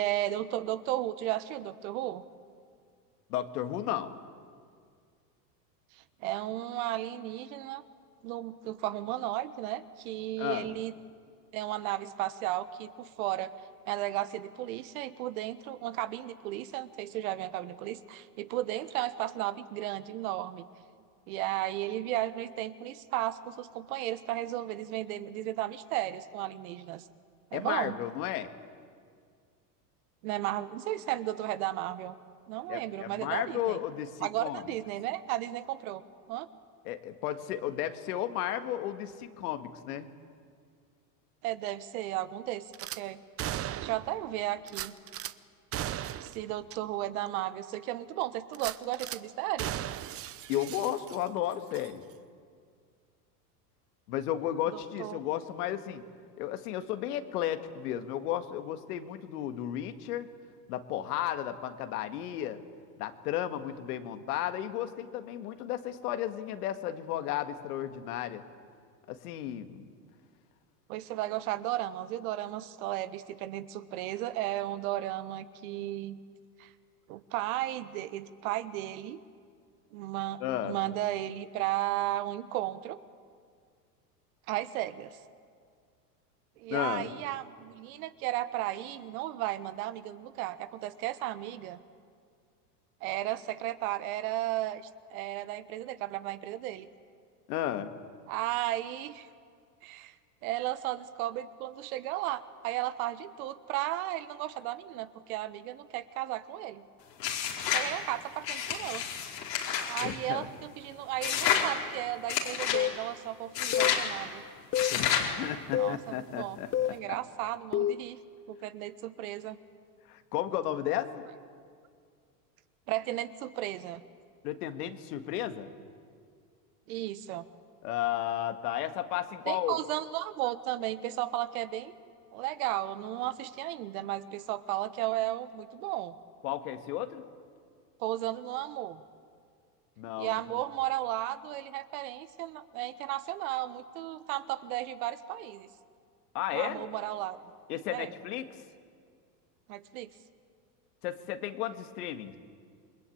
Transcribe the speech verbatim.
É doutor doutor Who. Tu já assistiu doutor Who? doutor Who, não. É um alienígena no, no forma humanoide, né? Que Ah, ele tem uma nave espacial que por fora é a delegacia de polícia e por dentro uma cabine de polícia. Não sei se tu já viu a cabine de polícia. E por dentro é uma espaçonave grande, enorme. E aí ele viaja no tempo e no espaço com seus companheiros para resolver desvender, desvendar mistérios com alienígenas. É é Marvel, bom. não é? Não é Marvel? Não sei se é do doutor Red da Marvel. Não É, lembro, é mas é da Marvel ou Disney. D C Agora é da Disney, Comics? né? A Disney comprou. Hã? É, é, pode ser, ou deve ser ou Marvel ou D C Comics, né? É, deve ser algum desses, porque. Deixa eu até ver aqui se doutor Who é da Marvel. Isso aqui é muito bom. Não sei se tu gosta. Tu gosta desse de série? E eu gosto, eu adoro série. Mas eu, go- igual eu te disse, eu Doutor. gosto mais assim. Eu, assim, eu sou bem eclético mesmo. Eu gosto, eu gostei muito do, do Reacher, da porrada, da pancadaria, da trama muito bem montada. E gostei também muito dessa historiazinha dessa advogada extraordinária. Assim, Pois você vai gostar de doramas, viu? Doramas leves, te prender de surpresa. É um dorama que o pai, de- o pai dele ma- ah, manda ele para um encontro às cegas. E aí ah, a menina que era para ir não vai mandar a amiga no lugar. O que acontece é que essa amiga era secretária, era, era da empresa dele, trabalhava na empresa dele. ah, Aí ela só descobre quando chega lá. Aí ela faz de tudo pra ele não gostar da menina, porque a amiga não quer casar com ele. Aí ele acaba se apaixonando por ela. Aí ela fica pedindo. Aí ele não sabe que é da empresa dele, ela só confusão danada. Nossa, é muito bom. É engraçado, mano, de rir. O pretendente de surpresa. como que é o nome dessa? Pretendente de surpresa. Pretendente de surpresa? Isso. Ah, tá. Essa passa em Tem qual? Pousando no Amor também. O pessoal fala que é bem legal. Eu não assisti ainda, mas o pessoal fala que é, é muito bom. Qual que é esse outro? Pousando no Amor. E Não, não. Amor Mora ao Lado, ele é referência na- é internacional. Muito, tá no top dez de vários países. Ah, Amor é? Mora ao Lado. Esse é É, Netflix? Netflix. Você tem quantos streaming?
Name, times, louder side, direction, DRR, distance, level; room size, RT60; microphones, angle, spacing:
voice 1, 0.0-2.2 5.9-7.8 8.2-10.9 11.5-13.5 13.9-20.6 21.3-27.1 27.5-28.0 30.2-32.1 32.5-33.8 34.2-36.0 36.3-36.5 41.4-43.2 43.8-44.9 45.9-49.8 54.7-55.2 70.9-76.2 76.6-76.7 77.1-79.2 79.9-83.0 84.5-85.2 86.6-91.8 93.0-96.9 98.3-99.3 99.8-100.1 100.4-106.8 107.7-109.0 109.9-114.4 115.8-116.6 116.9-118.2 118.5-119.6 122.9-124.0 126.9-127.4 129.5-131.9 132.3-136.1 138.0-139.0 140.2-145.7 146.5-147.4 147.9-148.1 149.7-150.1, right 14 dB, 60° right, 12 dB, 1.4 m, -34 dB
voice 2, 3.3-4.2 10.4-10.8 27.5-28.5 32.7-34.6 36.9-40.1 50.5-52.0 54.1-56.0 56.4-60.3 60.7-62.6 63.0-68.4 69.1-69.8 80.4-80.8 86.7-87.1 97.5-97.9 110.0-110.5 114.9-116.7 117.0-117.2 120.1-121.1 124.4-125.7 127.8-129.8 136.4-137.2 140.0-140.4 146.3-146.8 147.7-148.5 151.0-152.3, left 12 dB, 70° left, 8 dB, 2.0 m, -33 dB
Gunshot gunfire / Glass, 42.7-43.0 43.4-44.1 44.7-45.3 45.7-46.4 46.7-46.8 47.3-47.4 48.5-49.2 49.6-51.4 51.7-51.9, right 12 dB, 30° right, 0.8 m, -37 dB
sound 1, 107.2-107.9 108.4-110.1 111.2-111.7 112.3-112.8 113.5-114.1 114.7-115.3, left 8 dB, 85° left, 5.0 m, -29 dB
sound 2, 112.7-113.0 113.7-114.0 114.7-115.0 115.7-116.0 116.7-117.0 117.7-118.0, left 11 dB, 25° left, 0.8 m, -28 dB
28.0 x 21.5 x 8.7 m, 2.1 s
hypercardioid pair, 105°, 48 cm